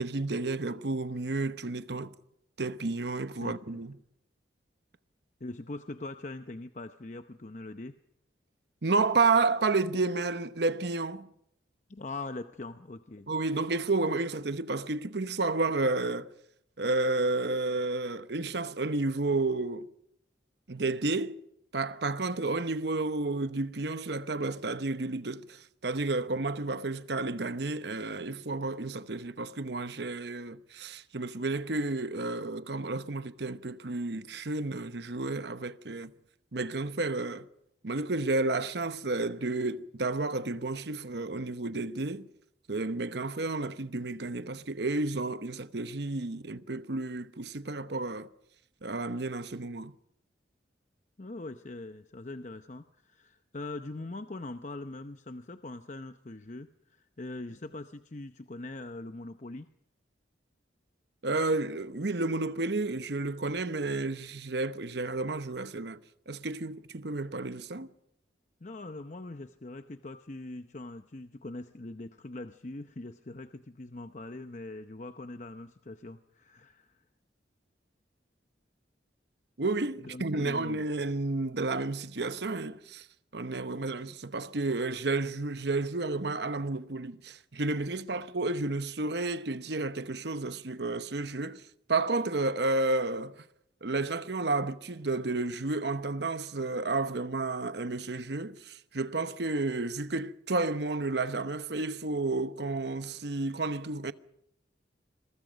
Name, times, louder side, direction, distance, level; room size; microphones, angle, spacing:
voice 1, 0.0-2.1 2.6-3.9 8.8-11.3 13.3-16.3 16.8-19.9 20.7-21.4 21.7-36.1 36.5-37.5 37.8-42.3 42.7-48.3 48.8-49.9 61.2-66.0 66.3-67.9 79.6-83.1 83.3-91.6 91.9-93.4 93.8-104.1, right 3 dB, 65° right, 1.0 m, -31 dB
voice 2, 5.4-8.0 11.9-13.3 51.2-59.7 68.6-77.0 80.0-80.9, left 2 dB, 40° left, 0.8 m, -42 dB
27.5 x 22.5 x 5.2 m
head